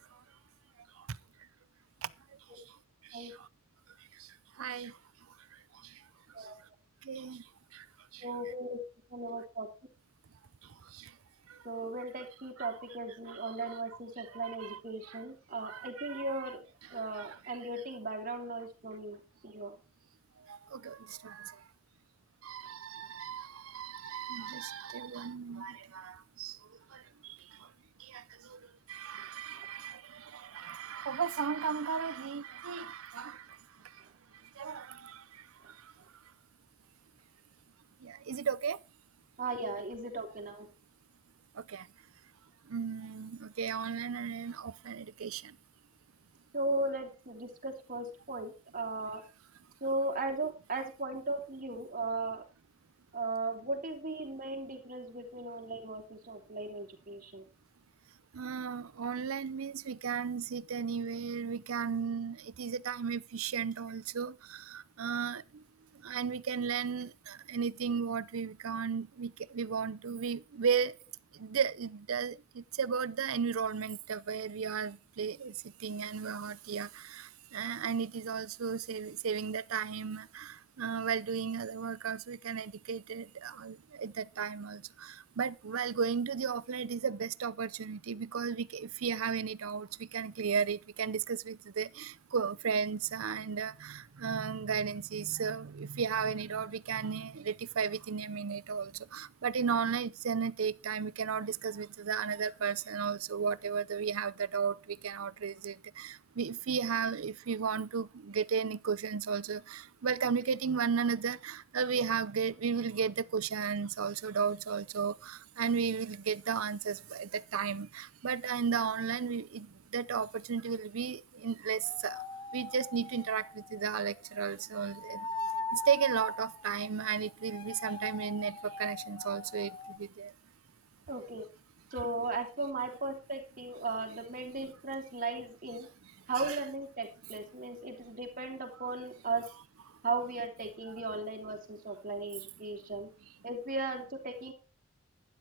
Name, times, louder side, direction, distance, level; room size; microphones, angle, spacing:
voice 1, 4.6-4.9 7.1-7.4 7.7-7.8 8.1-8.2 10.9-11.1 12.6-12.7 13.3-13.8 14.4-14.8 15.6-16.3 17.2-17.4 20.5-21.5 22.4-26.6 26.9-27.0 28.1-28.2 28.5-28.6 28.9-33.4 34.6-35.2 38.0-38.8 41.7-41.9 42.7-45.4 58.3-65.4 66.0-70.9 71.4-75.5 75.8-119.7 119.9-122.2 122.5-125.3 125.7-130.3 136.4-136.6, right 6 dB, 90° right, 0.6 m, -34 dB
voice 2, 8.2-8.8 9.1-9.7 11.6-16.6 16.9-19.8 29.6-29.7 39.4-40.7 46.5-49.2 49.8-52.4 53.1-57.4 131.1-131.4 131.9-135.9 136.3-139.5 140.0-143.1 143.4-144.5, right 2 dB, 40° right, 3.2 m, -37 dB
sound 1, 121.8-124.4 124.7-130.0, left 2 dB, 25° left, 1.1 m, -41 dB
12.0 x 10.5 x 4.4 m
head